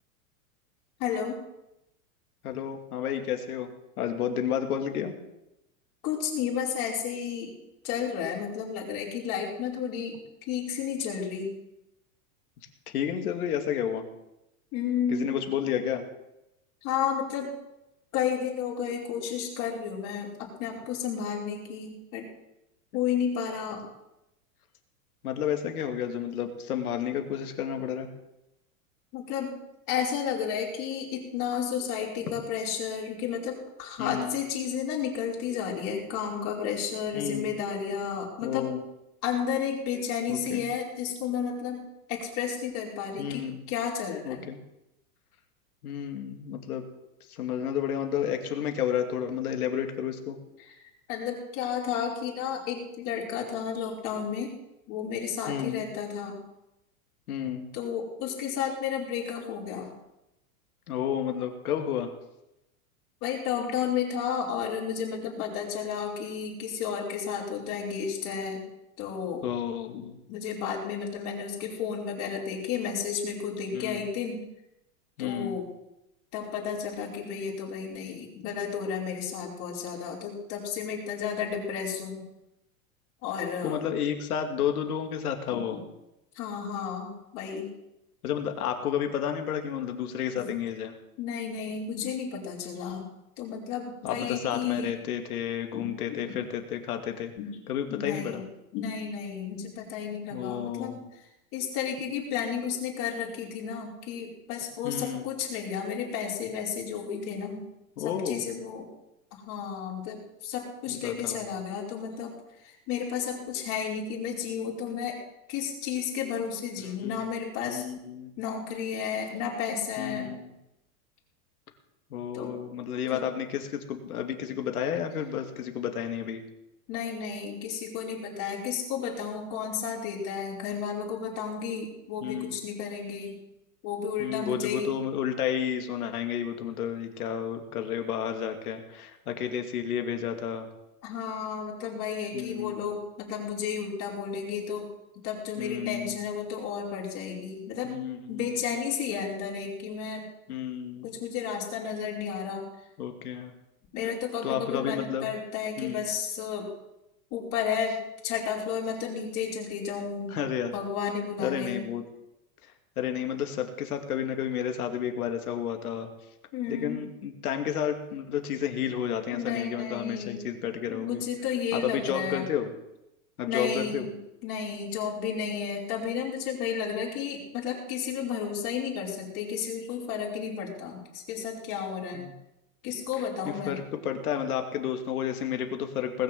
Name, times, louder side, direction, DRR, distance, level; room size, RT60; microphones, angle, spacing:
voice 1, 1.0-1.4 6.0-7.5 7.8-10.2 10.5-11.5 14.7-15.3 16.8-17.5 18.1-22.3 22.9-23.8 29.1-29.5 29.9-38.7 39.2-41.8 42.1-44.4 50.6-50.7 51.1-54.5 54.9-56.4 57.7-59.9 63.2-68.6 69.0-69.5 69.9-74.5 75.2-75.6 76.3-82.2 83.2-83.8 85.5-85.8 86.3-87.7 90.3-90.5 91.2-93.1 93.4-95.0 95.7-96.4 97.4-97.6 97.9-98.5 98.7-101.2 101.5-107.7 108.0-108.9 109.3-112.3 112.6-115.2 115.5-117.8 118.4-120.3 122.3-122.6 123.1-123.2 126.9-133.4 133.8-134.9 141.0-144.9 145.1-148.0 148.3-150.3 151.0-152.6 153.9-156.7 157.3-160.4 160.7-161.8 166.5-167.0 169.3-170.4 170.9-172.5 173.5-174.1 174.4-182.2 182.8-183.8, left 7 dB, 45° left, -2 dB, 5.0 m, -32 dB
voice 2, 2.4-3.7 4.0-5.1 12.9-14.1 15.1-16.0 25.2-28.1 34.0-34.4 37.1-37.5 38.4-38.8 40.3-40.6 43.2-43.6 44.2-44.6 45.8-46.8 47.3-50.4 55.5-55.8 57.3-57.7 60.9-62.1 69.4-70.2 73.7-74.1 75.2-75.6 83.6-85.8 88.2-90.9 94.0-97.3 97.7-98.4 100.3-101.0 104.8-105.3 108.0-108.5 110.9-111.4 117.0-117.3 117.7-118.3 120.0-120.5 122.1-126.4 132.2-132.5 134.2-140.7 142.3-142.8 145.6-146.2 147.8-148.6 150.5-151.1 153.0-153.5 154.4-155.3 155.8-156.0 160.3-160.7 161.4-162.0 163.0-166.1 166.7-171.2 171.7-172.7 173.4-174.1 182.1-182.3 183.4-186.2, left 9 dB, 80° left, 5 dB, 2.6 m, -31 dB
19.5 x 6.8 x 7.7 m, 0.89 s
hypercardioid pair, 125°, 44 cm